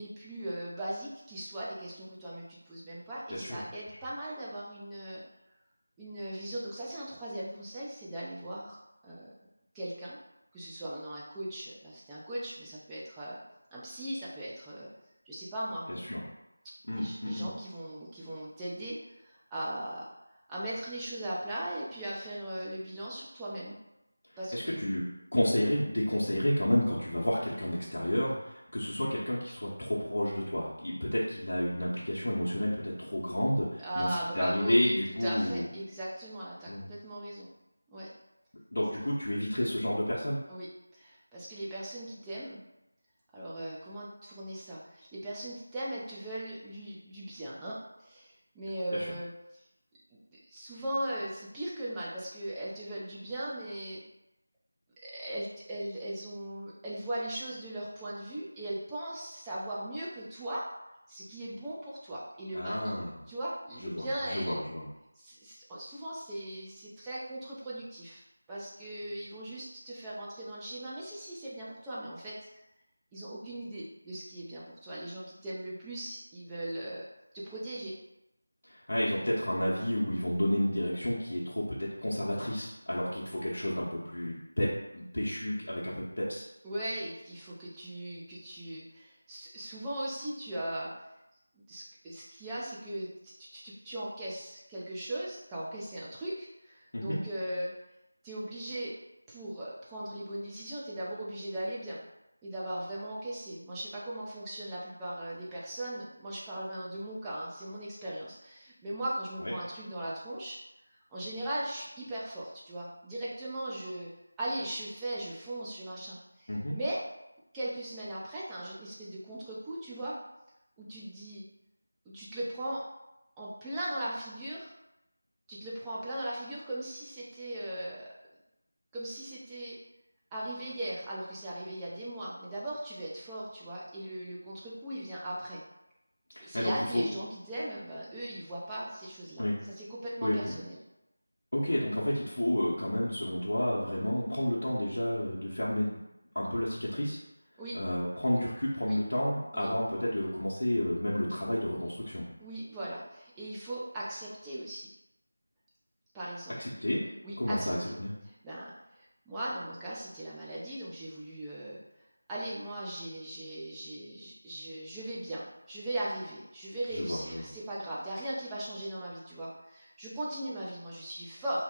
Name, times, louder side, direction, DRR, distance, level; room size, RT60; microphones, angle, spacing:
voice 1, 0.0-5.2 6.0-8.8 9.0-9.3 9.7-10.2 10.5-13.4 13.7-14.9 15.3-15.8 16.9-20.1 20.5-23.7 24.4-24.8 33.8-37.5 37.9-38.1 40.5-40.7 40.9-42.6 43.3-49.6 50.1-50.2 50.5-54.0 55.0-60.6 61.1-64.6 65.2-72.6 73.1-77.1 77.3-78.0 86.6-90.9 91.5-97.7 98.2-98.9 99.3-102.0 102.4-110.6 111.1-114.1 114.4-117.0 117.5-120.2 120.8-121.4 122.1-122.8 123.4-124.7 125.5-128.1 128.9-129.8 130.3-135.6 136.4-140.8 147.6-147.8 148.8-149.0 149.5-149.7 152.4-154.9 156.1-156.8 157.2-157.9 158.2-161.8 162.3-171.6, right 1 dB, 10° right, -8 dB, 0.4 m, -38 dB
voice 2, 3.3-3.6 15.9-16.2 16.9-17.5 24.5-25.0 25.3-34.1 34.3-35.7 36.7-36.9 38.7-40.4 48.9-49.1 62.5-63.2 63.8-64.1 64.3-64.9 78.6-86.5 96.9-97.2 109.4-109.5 116.5-116.8 136.3-137.1 139.4-139.5 140.2-140.5 141.5-146.0 146.3-147.2 147.7-152.3 156.6-157.0 157.4-158.1 166.9-167.5, left 1 dB, 65° left, -6 dB, 0.6 m, -31 dB
2.7 x 2.0 x 3.7 m, 0.90 s
figure-of-eight pair, 170°, 0 cm